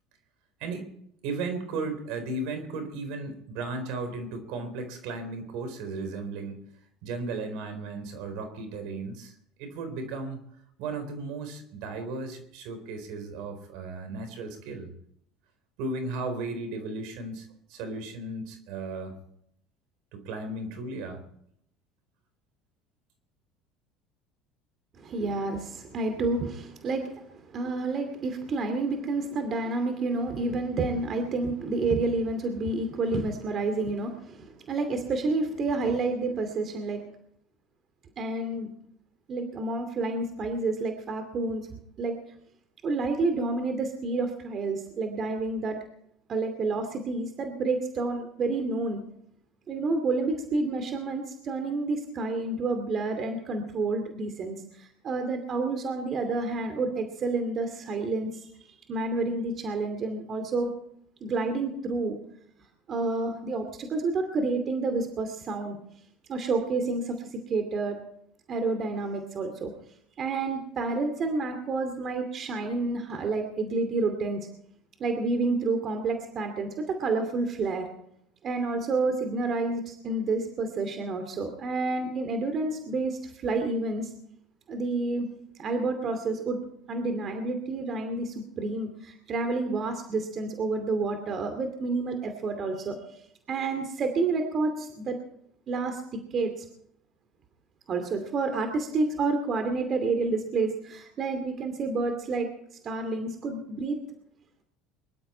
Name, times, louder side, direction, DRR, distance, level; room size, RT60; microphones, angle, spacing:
voice 1, 1.2-6.6 7.0-9.3 9.6-10.4 10.8-14.9 15.8-19.2 20.1-21.2, right 3 dB, 70° right, 8 dB, 4.2 m, -35 dB
voice 2, 25.0-37.0 38.2-38.7 39.3-41.7 42.0-42.2 42.8-45.8 46.3-49.0 49.7-58.5 58.9-60.7 61.2-62.2 62.9-65.8 66.3-68.0 68.5-69.7 70.2-74.4 75.0-77.9 78.4-84.1 84.7-85.3 85.6-86.6 86.9-93.2 93.5-95.2 95.7-96.6 97.9-102.5 102.8-104.0, right 3 dB, 45° right, 6 dB, 2.6 m, -29 dB
23.0 x 12.0 x 4.5 m, 0.71 s
supercardioid pair, 90°, 0 cm